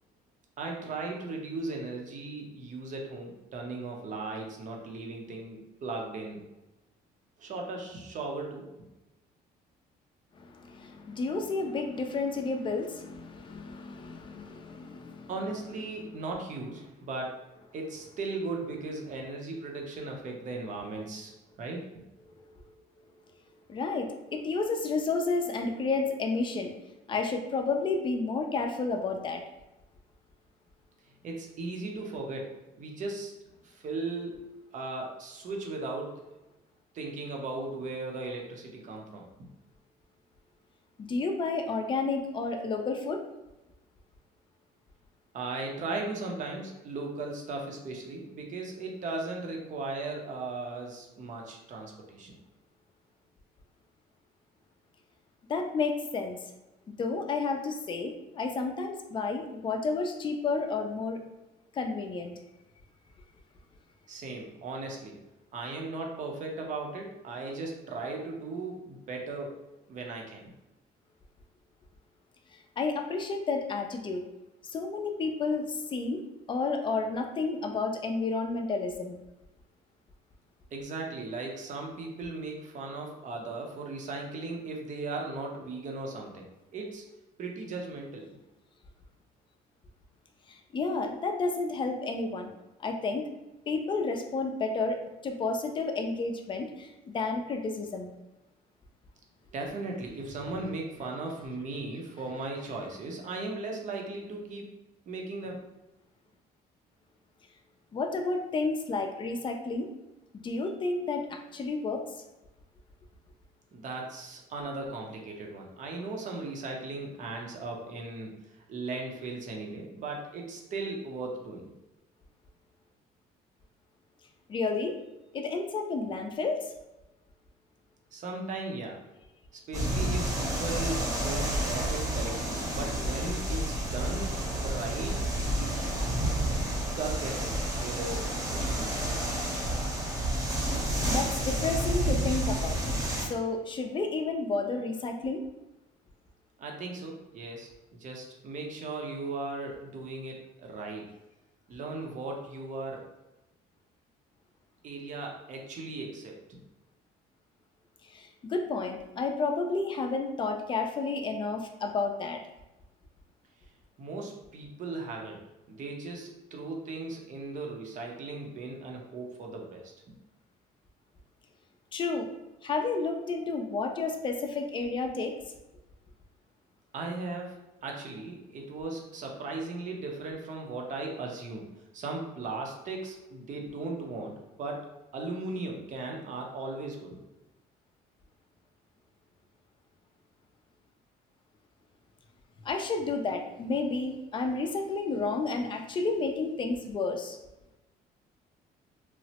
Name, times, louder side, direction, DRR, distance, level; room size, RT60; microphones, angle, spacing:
voice 1, 0.6-6.4 7.4-8.7 15.3-17.4 17.7-21.9 31.2-34.4 34.7-36.3 36.9-39.3 45.3-52.4 64.1-65.2 65.5-69.6 69.9-70.4 80.7-87.0 87.4-88.3 99.5-104.7 105.1-105.6 113.7-121.7 128.1-129.0 129.5-134.3 134.6-135.2 135.6-135.8 137.0-139.0 146.6-151.1 151.7-153.0 154.8-156.6 164.0-165.4 165.7-169.9 176.9-187.2, right 3 dB, 45° right, 1 dB, 0.6 m, -37 dB
voice 2, 10.4-15.3 22.3-22.5 23.7-26.7 27.1-29.4 41.0-43.2 55.5-56.5 56.9-61.2 61.7-62.3 72.5-74.2 74.6-79.2 90.5-92.5 92.8-93.3 93.7-98.1 107.9-109.9 110.4-112.0 124.5-125.0 125.3-126.7 141.1-142.8 143.2-145.4 158.0-162.4 171.9-172.3 172.6-175.3 192.6-197.4, left 3 dB, 30° left, 5 dB, 0.4 m, -31 dB
sound 1, 129.7-143.3, right 1 dB, 20° right, 0.8 m, -30 dB
3.1 x 2.0 x 2.8 m, 1.0 s
cardioid pair, 110°, 17 cm